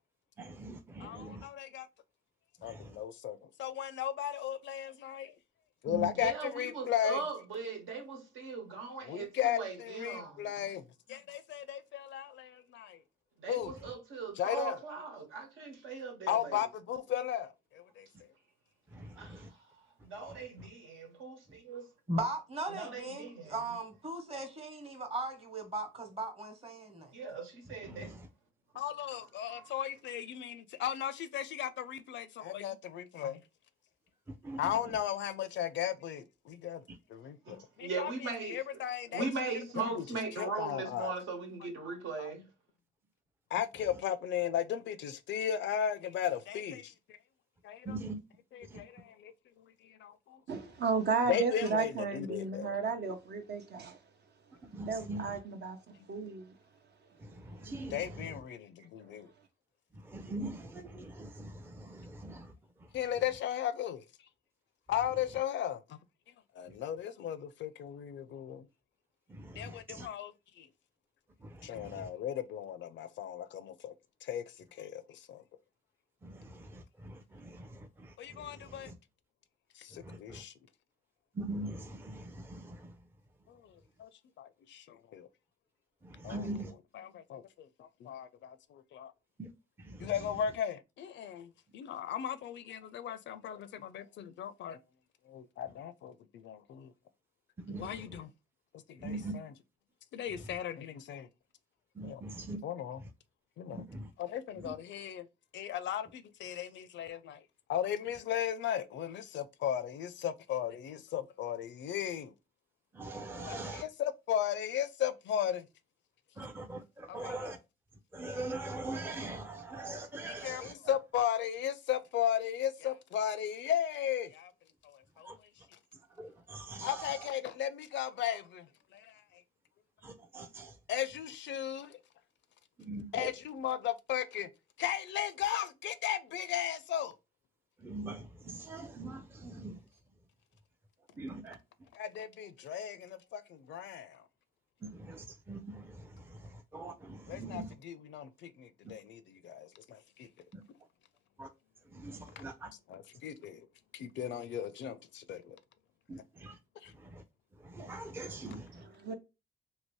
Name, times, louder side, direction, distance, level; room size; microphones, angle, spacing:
voice 1, 0.4-1.5 2.7-2.9 5.9-6.1 18.9-19.4 27.9-28.1 34.4-34.6 47.9-48.2 48.7-48.8 54.7-55.3 57.6-58.0 60.1-62.5 69.3-70.1 71.7-72.1 76.2-76.7 77.0-77.7 78.8-78.9 80.1-80.4 81.4-82.8 86.2-86.7 89.4-89.5 89.9-90.1 97.6-97.9 99.0-99.4 102.0-102.6 103.7-104.1 104.7-104.8 112.9-113.8 116.4-117.6 118.1-120.7 125.3-125.4 126.2-126.9 130.0-130.7 132.8-133.1 137.8-139.8 141.2-141.6 144.8-145.9 146.7-147.7 150.5-150.6 151.4-151.5 151.9-152.7 156.1-156.5 157.7-158.7, right 2 dB, 10° right, 0.5 m, -42 dB
voice 2, 1.0-1.9 2.6-5.3 5.8-7.2 9.0-13.0 13.5-13.7 14.4-14.8 16.3-18.1 28.7-33.4 34.6-36.8 37.1-40.0 40.3-41.1 42.2-42.3 43.5-47.2 47.6-48.0 48.5-50.7 51.2-52.8 57.9-59.3 62.9-64.0 64.9-66.0 66.6-68.7 69.6-70.7 71.6-73.9 74.2-74.4 74.7-75.4 78.2-78.9 79.7-80.5 83.5-84.1 84.4-85.3 86.2-86.5 86.9-89.1 90.0-94.8 95.3-96.9 97.7-98.3 98.9-99.5 100.1-101.3 102.0-102.2 102.6-103.0 103.6-103.9 104.2-105.3 105.5-107.4 107.7-112.3 113.4-115.7 117.1-117.6 120.3-124.5 124.8-125.5 126.8-129.4 130.9-132.0 133.1-134.5 134.8-137.2 141.9-144.2 147.3-150.3 152.4-152.5 152.9-153.7 153.9-155.6 156.8-156.9 158.5-158.6, left 10 dB, 65° left, 0.5 m, -36 dB
voice 3, 6.2-10.7 13.4-16.6 19.2-19.5 20.0-21.8 22.7-23.5 27.1-28.1 29.5-29.6 37.4-38.6 39.1-42.4, right 4 dB, 80° right, 1.3 m, -39 dB
voice 4, 22.1-27.1, right 2 dB, 30° right, 1.1 m, -38 dB
voice 5, 50.5-54.0 54.9-56.5 158.8-159.1, right 5 dB, 60° right, 0.7 m, -34 dB
2.9 x 2.7 x 3.1 m
cardioid pair, 90°, 20 cm